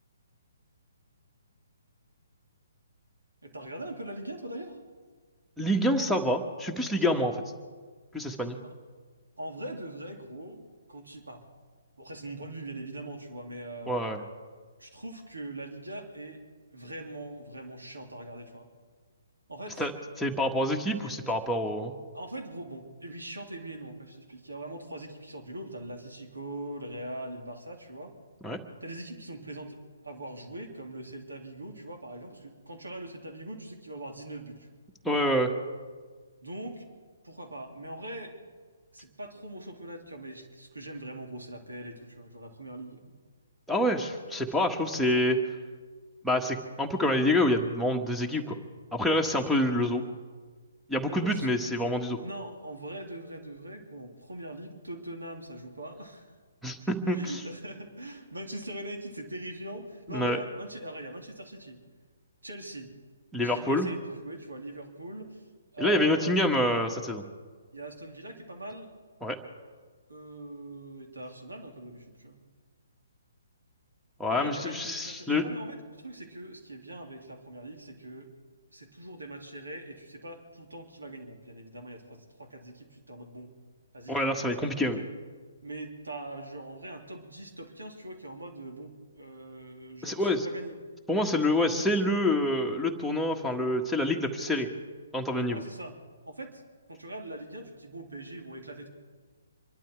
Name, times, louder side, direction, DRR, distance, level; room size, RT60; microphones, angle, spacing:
voice 1, 3.4-4.8 8.6-8.7 9.4-11.4 12.0-14.0 14.8-16.4 16.7-18.7 19.5-19.9 22.1-28.1 28.8-34.7 36.4-36.9 37.2-38.3 38.9-43.1 51.2-51.5 52.2-56.3 57.1-61.8 62.4-62.9 63.4-65.5 65.7-66.4 67.7-68.9 70.1-72.4 74.3-78.3 78.7-83.6 83.9-84.4 84.6-84.7 85.6-90.8 95.5-95.9 96.3-96.6 96.9-98.9, right 1 dB, 80° right, 3 dB, 3.3 m, -42 dB
voice 2, 5.6-7.3 8.1-8.6 13.9-14.2 19.8-19.9 20.2-21.9 28.4-28.6 35.0-35.5 43.7-45.4 46.2-48.6 48.9-50.0 50.9-52.2 56.6-57.2 60.1-60.4 63.3-63.9 65.8-67.2 69.2-69.4 74.2-75.4 84.1-85.0 90.0-90.5 91.1-94.7 95.1-95.6, left 1 dB, ahead, -1 dB, 1.6 m, -27 dB
26.0 x 11.5 x 4.7 m, 1.5 s
figure-of-eight pair, 130°, 0 cm